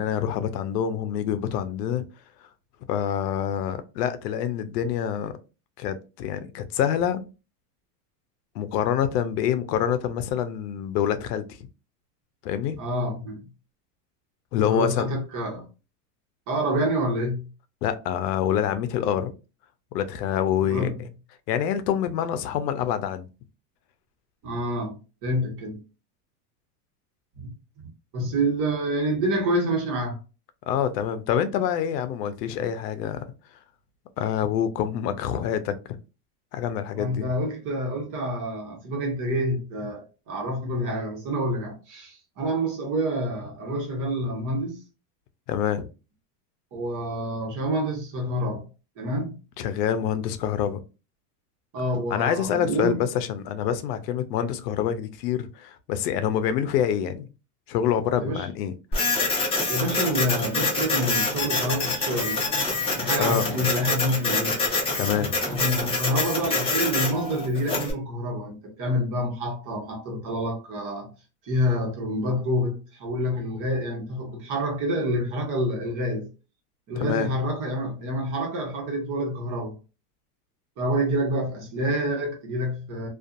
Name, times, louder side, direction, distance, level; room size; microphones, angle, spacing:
voice 1, 0.0-2.1 2.9-5.3 5.8-7.2 8.6-11.4 12.4-12.8 14.5-15.1 17.8-19.3 19.9-20.9 21.5-23.2 30.7-33.2 34.2-35.8 36.5-37.3 45.5-45.9 49.6-50.8 52.1-57.3 57.7-58.7 63.2-63.4 65.0-65.3 77.0-77.3, left 9 dB, 90° left, 0.6 m, -26 dB
voice 2, 12.8-13.5 14.7-15.7 16.5-17.5 20.6-21.0 24.4-25.0 25.2-25.8 27.4-27.5 28.1-30.2 36.9-44.8 46.7-48.6 49.0-49.4 51.7-53.1 58.2-58.5 59.7-62.6 62.9-64.5 65.5-71.1 71.5-76.3 76.9-79.7 80.8-83.1, equal, 40° right, 1.1 m, -27 dB
Printer, 58.9-67.9, left 2 dB, 10° left, 0.6 m, -26 dB
2.5 x 2.4 x 2.3 m
supercardioid pair, 135°, 47 cm